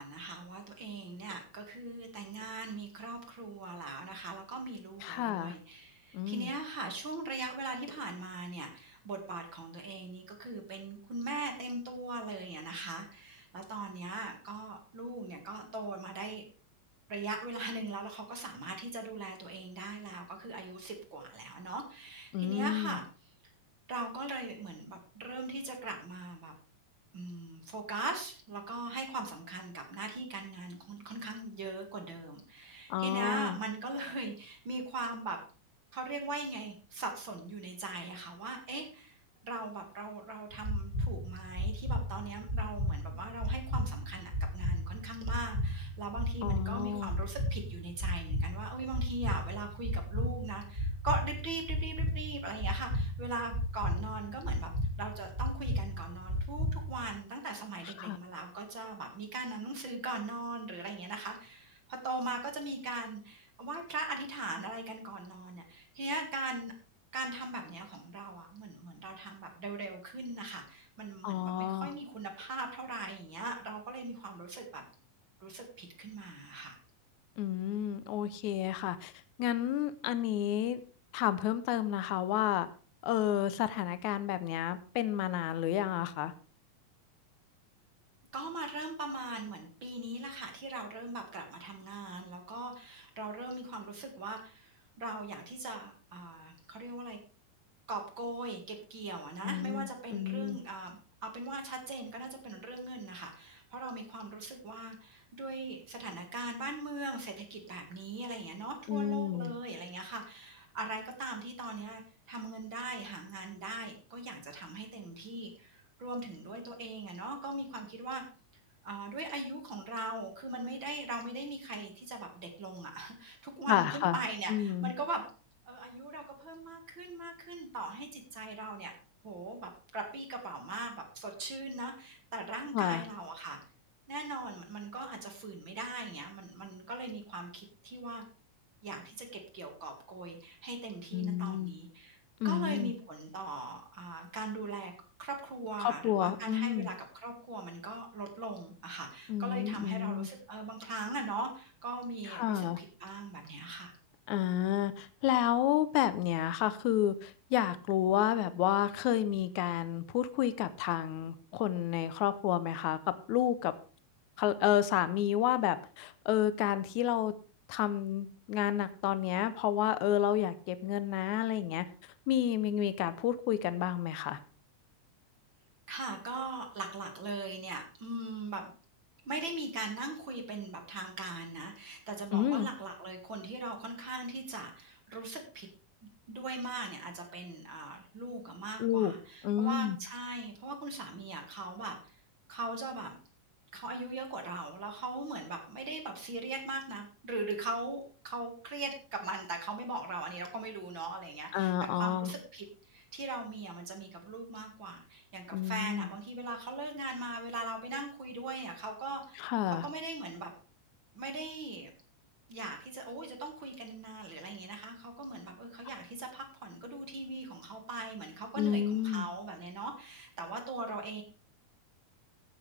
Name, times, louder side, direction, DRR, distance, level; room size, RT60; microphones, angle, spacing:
voice 1, 0.0-16.4 17.1-23.0 23.9-26.5 27.1-35.4 35.9-39.2 39.4-54.7 55.0-66.7 67.1-74.8 75.4-76.8 88.3-97.2 97.9-112.0 112.3-118.2 118.8-125.2 125.7-128.9 129.2-133.6 134.1-138.2 138.8-142.2 142.4-144.9 145.2-153.9 175.9-178.7 179.3-185.7 186.3-192.2 192.5-193.2 193.7-209.4 209.7-210.5 211.1-211.9 212.5-221.2, right 2 dB, 40° right, 4 dB, 2.3 m, -40 dB
voice 2, 5.0-5.5 6.1-6.5 22.3-23.0 32.9-33.6 46.4-47.1 58.0-58.2 71.2-71.9 77.4-79.1 79.4-80.8 81.1-82.7 83.0-86.3 99.4-100.6 108.9-109.5 123.7-124.2 124.5-124.9 132.7-133.0 141.1-141.7 142.4-142.9 145.8-146.9 149.3-150.3 152.3-152.8 154.3-163.0 163.3-163.7 164.4-167.3 167.7-171.9 172.3-174.4 182.3-182.7 188.8-189.1 189.4-190.0 201.5-202.3 205.5-206.1 209.4-209.8 218.6-219.3, left 12 dB, 75° left, 13 dB, 1.9 m, -30 dB
sound 1, 40.5-57.1, equal, 25° right, 5.7 m, -35 dB
15.0 x 10.5 x 3.4 m, 0.37 s
omnidirectional pair, 3.8 m